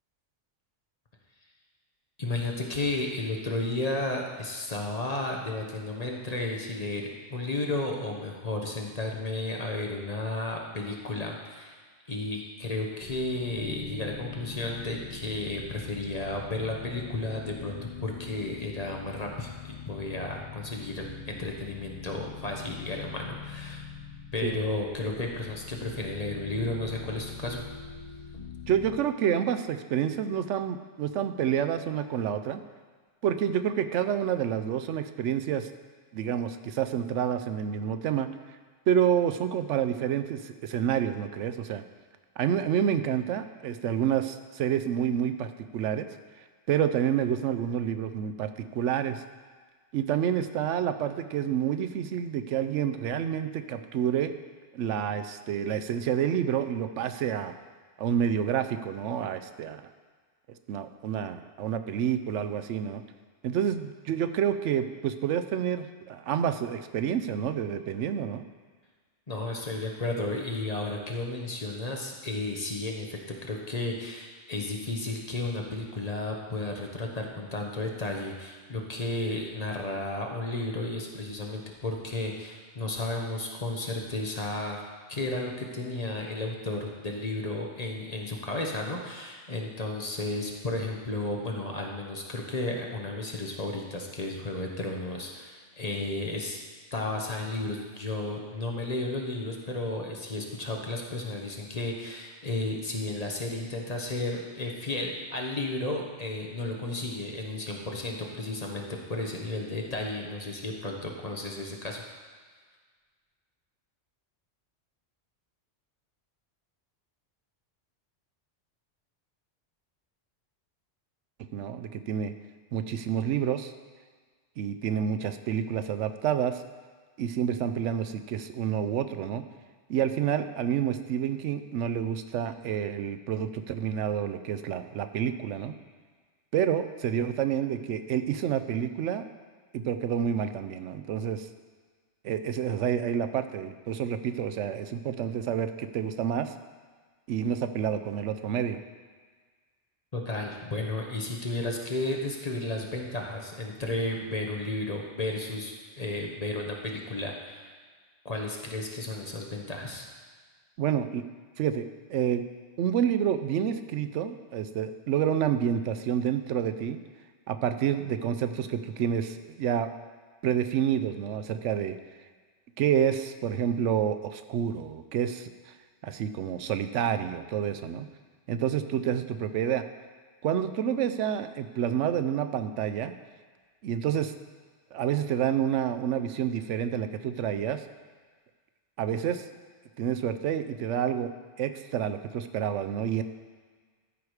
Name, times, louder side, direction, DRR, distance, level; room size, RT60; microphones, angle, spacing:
voice 1, 2.2-11.8 12.1-23.8 24.3-27.6 69.3-84.8 85.1-96.6 96.9-112.0 150.1-157.7 158.2-160.1, left 2 dB, 35° left, 1 dB, 1.1 m, -33 dB
sound 1, 13.0-29.0, left 7 dB, 55° left, 2.1 m, -43 dB
voice 2, 28.7-32.6 33.2-35.7 36.1-38.3 38.9-41.8 42.4-46.1 46.7-49.2 49.9-54.3 54.7-57.6 58.0-59.9 60.7-63.0 63.4-68.4 121.5-122.3 122.7-123.7 124.6-126.6 127.2-129.4 129.9-135.7 136.5-139.2 139.7-141.5 142.2-146.5 147.3-148.8 160.8-161.2 161.6-162.4 162.8-167.0 167.5-169.9 170.4-172.0 172.8-175.7 176.0-178.1 178.5-179.8 180.4-183.1 183.8-184.3 184.9-187.9 189.0-189.5 190.0-191.3 191.6-193.2, right 9 dB, 90° right, 10 dB, 0.9 m, -28 dB
13.0 x 4.8 x 4.9 m, 1.5 s
omnidirectional pair, 1.2 m